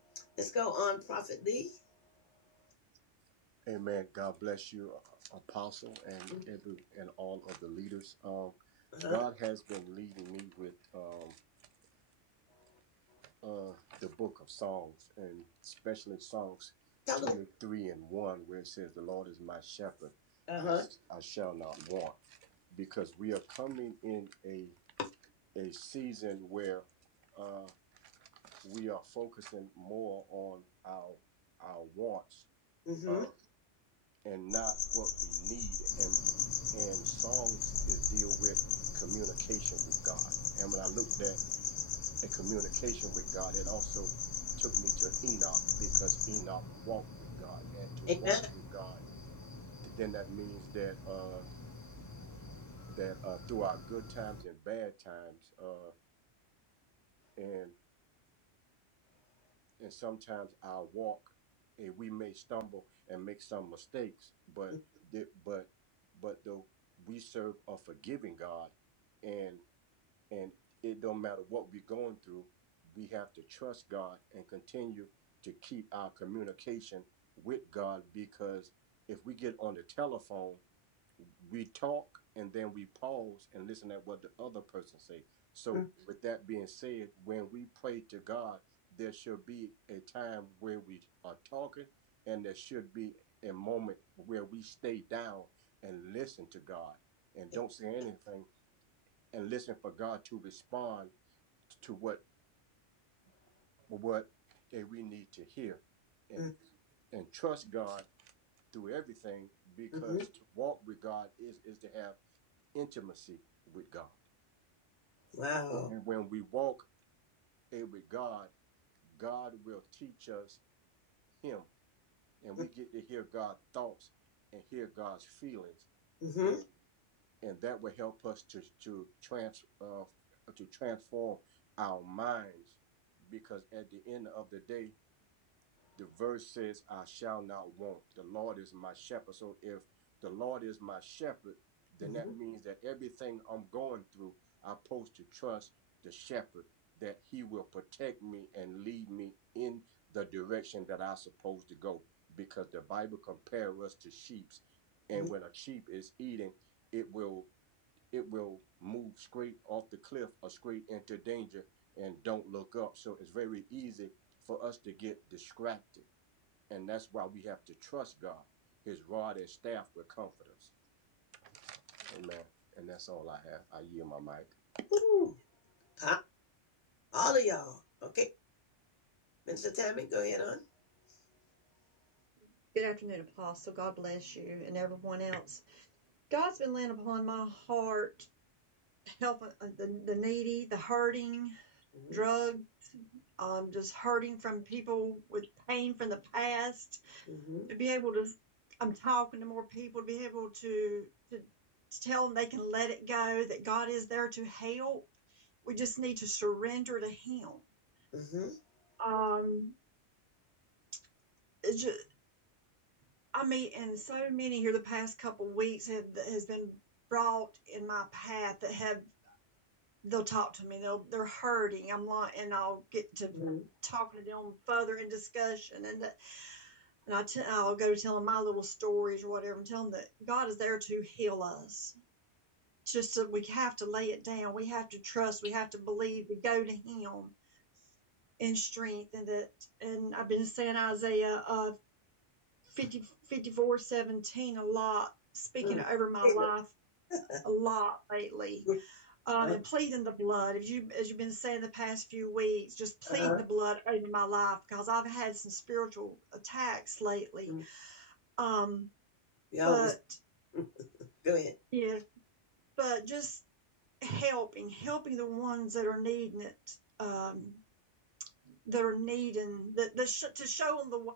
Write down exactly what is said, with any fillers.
Let's go on, Prophet Lee. Amen. God bless you, Apostle, and mm-hmm. every and all of the leaders. Um, uh-huh. God has been leading me with um, uh, the book of Songs, and especially Songs twenty-three and one, where it says, "The Lord is my shepherd; uh-huh. I shall not want." Because we are coming in a a season where uh, we are focusing more on our our wants. Mm-hmm. uh, and not what we need, and and songs is deal with communication with God. And when I looked at a communication with God, it also took me to Enoch, because Enoch walked with God, and to Amen. walk with God, then that means that uh, that uh, through our good times and bad times, uh, and and sometimes our walk, and we may stumble and make some mistakes, but the, but but the we serve a forgiving God, and and it don't matter what we're going through, we have to trust God and continue to keep our communication with God, because if we get on the telephone, we talk and then we pause and listen at what the other person say. So mm-hmm. with that being said, when we pray to God, there should be a time where we are talking, and there should be a moment where we stay down and listen to God and don't say anything, and listen for God to respond to what what we need to hear, and mm-hmm. and trust God through everything, because mm-hmm. to walk with God is is to have intimacy with God. Wow. And when we walk with God, God will teach us Him, and we get to hear God's thoughts and hear God's feelings, mm-hmm. and, and that will help us to to trans uh, to transform our minds, because at the end of the day, the verse says, "I shall not want. The Lord is my shepherd." So if the Lord is my shepherd, then mm-hmm. that means that everything I'm going through, I'm supposed to trust the shepherd, that He will protect me and lead me in the direction that I'm supposed to go, because the Bible compares us to sheep, and mm-hmm. when a sheep is eating, it will it will move straight off the cliff or straight into danger and don't look up. So it's very easy for us to get distracted, and that's why we have to trust God. His rod and staff will comfort us. Amen. And that's all I have. I yield my mic. Ooh. Huh? All of y'all. Okay. Mister Tammy, go ahead on. Good afternoon, Apostle. God bless you and everyone else. God's been laying upon my heart, helping the, the needy, the hurting, mm-hmm. drugs, um, just hurting from people with pain from the past, mm-hmm. to be able to, I'm talking to more people, to be able to, to, to tell them they can let it go, that God is there to help. We just need to surrender to Him. Mm-hmm. Um, it's just, I mean, and so many here the past couple of weeks have has been brought in my path that have, they'll talk to me, they'll they're hurting. I'm like, and I'll get to mm-hmm. talking to them further in discussion, and that, and I t- I'll go to tell them my little stories or whatever, and tell them that God is there to heal us. Just so we have to lay it down. We have to trust. We have to believe. To go to Him in strength, and that. And I've been saying Isaiah uh, fifty, fifty-four seventeen a lot, speaking mm. over my life a lot lately, um, and pleading the blood. As you as you've been saying the past few weeks, just plead uh-huh. the blood over my life, because I've had some spiritual attacks lately. Mm. Um, yeah, but go ahead. Yeah. But just helping, helping the ones that are needing it, um, that are needing, that, that sh- to show them the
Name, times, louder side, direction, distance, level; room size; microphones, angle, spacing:
voice 1, 0.4-1.7 6.3-6.4 8.9-9.2 17.1-17.3 20.5-20.8 32.9-33.3 48.1-48.4 85.7-85.8 106.4-106.5 109.9-110.2 115.4-115.9 126.2-126.6 142.0-142.2 155.1-155.3 174.9-175.3 176.0-176.2 177.1-177.7 178.2-178.3 179.5-180.6 191.9-192.2 197.3-197.7 208.1-208.6 223.3-223.6 245.6-245.8 246.2-246.5 247.1-247.4 248.7-248.8 249.4-249.5 253.1-253.4 257.5-257.6 259.5-259.9 260.5-260.7 261.2-261.5, left 4 dB, 70° left, 1.4 m, -32 dB
voice 2, 3.7-8.5 9.0-11.4 13.2-16.7 17.2-20.1 20.6-22.4 22.7-24.7 25.5-26.8 27.3-27.7 28.0-28.1 28.4-31.2 31.6-32.4 33.1-33.3 34.2-36.3 36.7-38.6 38.9-41.4 42.2-44.1 44.6-47.0 47.4-49.0 49.7-51.5 52.9-55.9 57.4-57.7 59.8-61.2 61.8-62.8 63.1-64.7 65.0-65.7 66.1-66.6 67.0-68.7 69.2-69.6 70.3-70.5 70.8-72.5 72.8-75.1 75.4-77.0 77.4-78.7 79.1-80.6 81.2-82.0 82.4-85.2 85.6-88.6 88.9-91.9 92.3-93.2 93.4-95.5 95.8-97.0 97.3-98.5 99.3-101.1 101.8-102.2 103.9-104.2 104.7-105.8 106.3-106.7 107.1-108.0 108.7-110.3 110.5-112.1 112.7-113.4 113.7-114.1 115.7-116.8 117.7-118.5 119.0-120.6 121.4-121.7 122.4-124.1 124.5-125.8 126.4-126.6 127.4-130.1 130.6-131.4 131.8-132.6 133.2-134.9 136.0-139.8 140.2-141.5 141.9-144.3 144.6-145.7 146.0-146.6 147.0-149.8 150.1-152.0 152.3-154.6 155.1-156.5 156.9-157.4 158.1-161.6 162.0-164.1 164.5-166.0 166.7-168.4 168.9-170.7 171.4-174.5, right 11 dB, 85° right, 0.9 m, -42 dB
sound 1, 34.5-46.4, left 7 dB, 90° left, 1.0 m, -35 dB
sound 2, 35.9-54.4, left 2 dB, 20° left, 0.6 m, -48 dB
voice 3, 182.7-185.8 186.3-188.1 189.1-191.7 192.1-192.6 192.9-193.1 193.4-197.2 197.7-198.3 198.8-201.5 202.0-205.0 205.6-207.6 209.0-209.7 211.6-212.0 213.3-216.8 217.1-219.3 220.0-223.4 223.8-231.9 232.9-237.3 238.4-239.5 239.8-241.7 242.7-246.6 247.4-248.6 249.3-258.9 259.6-259.9 261.7-262.0 262.8-263.4 264.0-267.6 268.5-271.1, right 4 dB, 50° right, 0.7 m, -35 dB
3.7 x 2.8 x 3.0 m
omnidirectional pair, 1.2 m